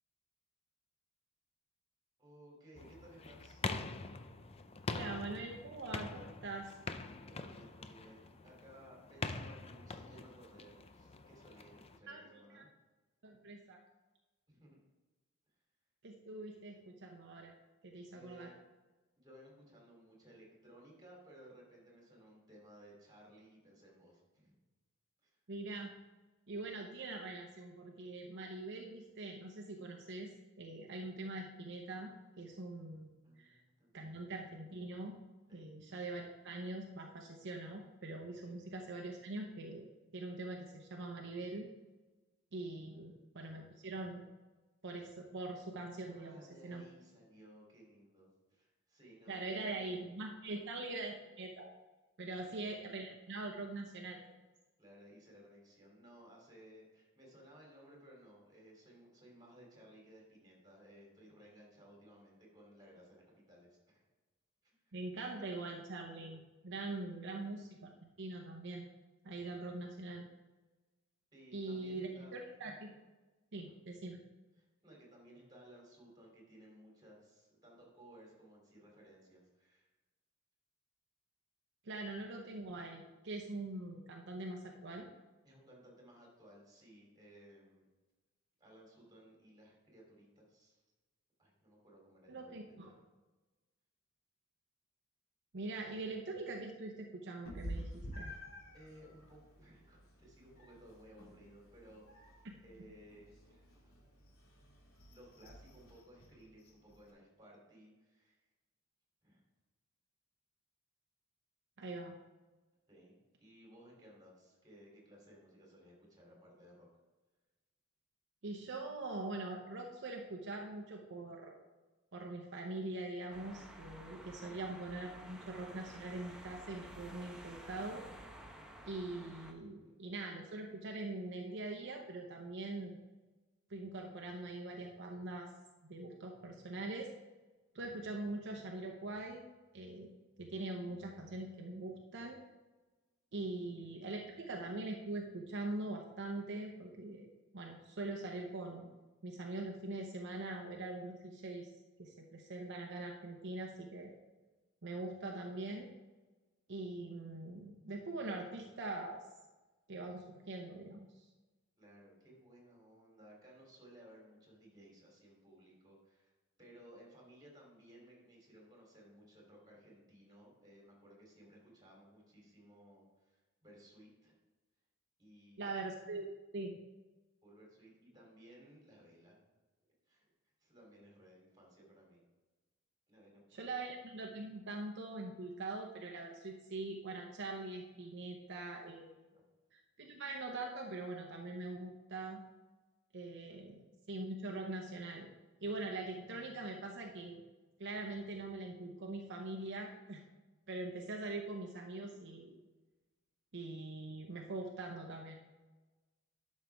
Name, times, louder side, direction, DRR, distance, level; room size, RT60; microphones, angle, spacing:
voice 1, 2.2-3.6 7.2-12.7 14.5-14.8 18.1-18.6 19.2-24.6 25.2-25.4 33.2-34.3 35.5-35.7 38.4-38.6 43.0-43.5 46.1-50.1 52.3-52.6 54.8-64.0 64.6-65.0 67.3-67.4 71.3-72.4 73.6-73.7 74.6-79.9 85.4-87.8 88.6-90.8 91.4-93.0 98.7-104.0 105.1-108.4 109.2-109.4 112.9-116.9 124.3-124.6 129.6-129.9 143.4-144.3 161.8-166.3 166.6-174.3 175.2-175.8 177.4-179.4 180.1-180.2 180.6-182.2 183.1-183.8 193.7-193.9, equal, 20° right, -2 dB, 3.3 m, -59 dB
sound 1, 2.8-12.0, left 3 dB, 30° left, 0.5 m, -44 dB
voice 2, 4.9-6.8 12.1-12.7 13.2-13.8 16.0-17.5 17.8-18.5 25.5-25.9 26.5-30.3 30.6-33.1 33.4-33.6 33.9-35.2 35.5-41.7 42.5-44.2 44.8-46.8 49.3-51.7 52.2-54.3 64.9-68.9 69.2-70.3 71.5-72.9 73.5-74.2 81.8-85.1 92.3-92.9 95.5-98.3 102.4-102.6 111.8-112.2 118.4-121.7 122.1-128.0 128.9-133.0 133.7-135.5 135.8-137.1 137.7-139.4 139.7-140.1 140.4-142.4 143.3-147.3 147.5-148.9 149.2-151.7 152.0-154.1 154.8-155.9 156.7-159.2 159.9-161.3 175.6-176.3 176.5-176.8 183.5-189.2 189.7-192.4 193.1-193.8 194.1-195.3 195.6-197.4 197.8-200.2 200.7-202.5 203.5-205.4, right 2 dB, 60° right, 1 dB, 0.9 m, -43 dB
Meow, 97.5-107.1, equal, 85° left, 2.1 m, -51 dB
sound 2, 123.3-129.5, right 1 dB, 5° right, 1.0 m, -53 dB
11.5 x 6.4 x 3.5 m, 1.2 s
head